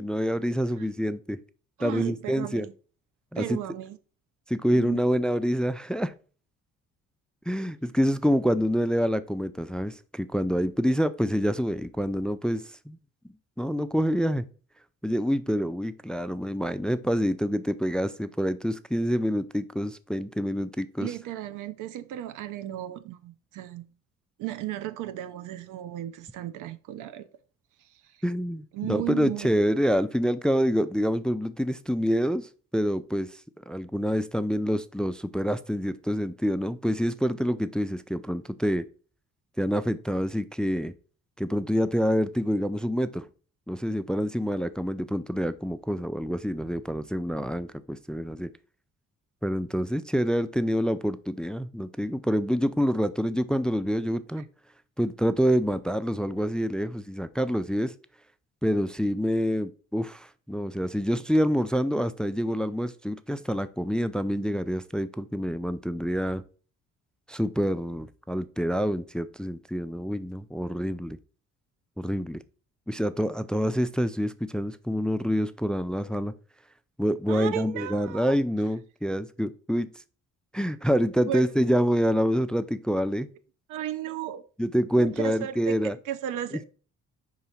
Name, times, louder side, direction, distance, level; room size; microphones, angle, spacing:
voice 1, 0.0-1.4 1.8-2.7 3.3-3.4 4.5-6.1 7.5-13.0 13.6-14.4 15.0-21.1 28.2-33.3 33.7-38.8 39.6-40.9 41.4-43.3 43.7-48.5 49.4-54.5 55.0-57.9 58.6-66.4 67.3-71.2 72.0-72.4 72.9-76.3 77.0-79.9 80.5-83.3 84.6-85.9, equal, 5° left, 0.3 m, -27 dB
voice 2, 1.8-2.7 3.4-4.0 4.7-5.0 21.0-23.9 24.4-27.3 28.7-29.5 77.3-78.4 81.3-81.5 83.7-84.4 85.0-86.7, right 12 dB, 90° right, 0.6 m, -35 dB
4.7 x 3.8 x 5.6 m
cardioid pair, 90°, 30 cm